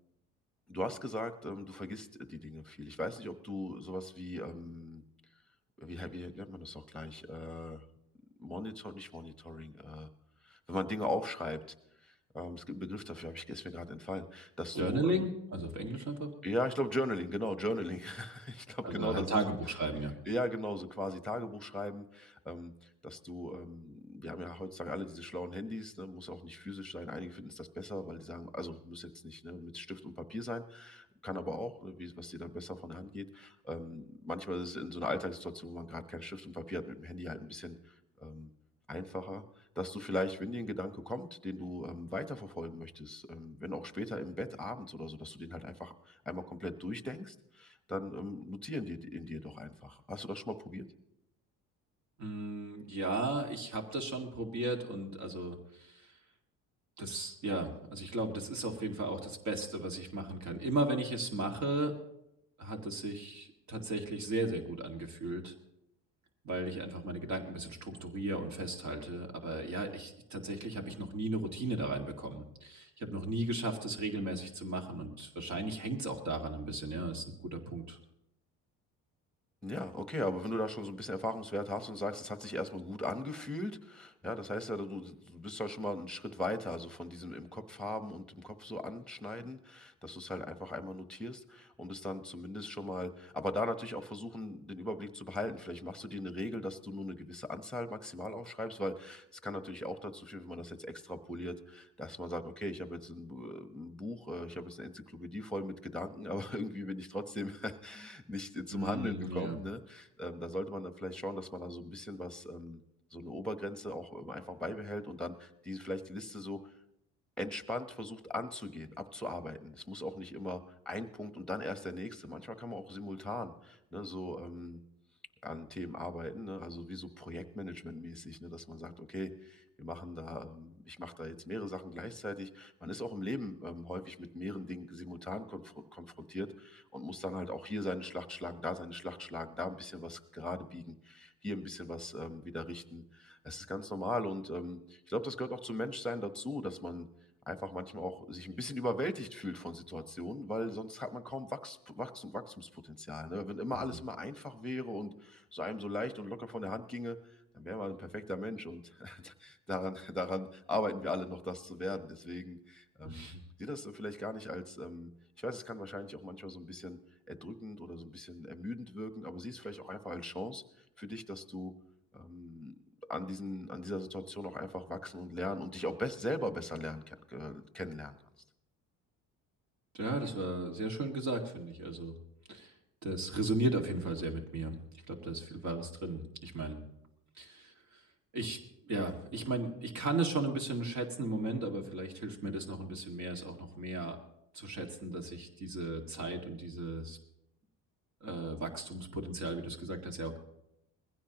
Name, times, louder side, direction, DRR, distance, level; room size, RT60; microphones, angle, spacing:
voice 1, 0.7-5.0 5.8-7.8 8.4-10.1 10.4-11.6 12.0-15.3 16.4-19.5 20.3-37.8 38.2-38.5 38.9-50.9 79.6-112.8 113.1-116.6 117.4-120.6 120.8-124.8 125.4-147.1 147.5-163.3 163.6-165.1 165.4-167.0 167.3-170.6 171.0-171.7 172.1-172.7 173.1-178.1, left 1 dB, ahead, 8 dB, 1.1 m, -39 dB
voice 2, 14.7-16.3 18.8-20.1 52.2-56.1 57.0-61.9 62.6-65.5 66.4-78.0 108.7-109.6 163.0-163.4 179.9-182.2 182.5-182.7 183.0-184.8 185.1-186.8 187.4-188.0 188.3-188.6 188.9-194.2 194.5-197.2 198.2-200.4, right 2 dB, 55° right, 3 dB, 2.0 m, -36 dB
21.0 x 15.5 x 3.0 m, 0.83 s
cardioid pair, 110°, 33 cm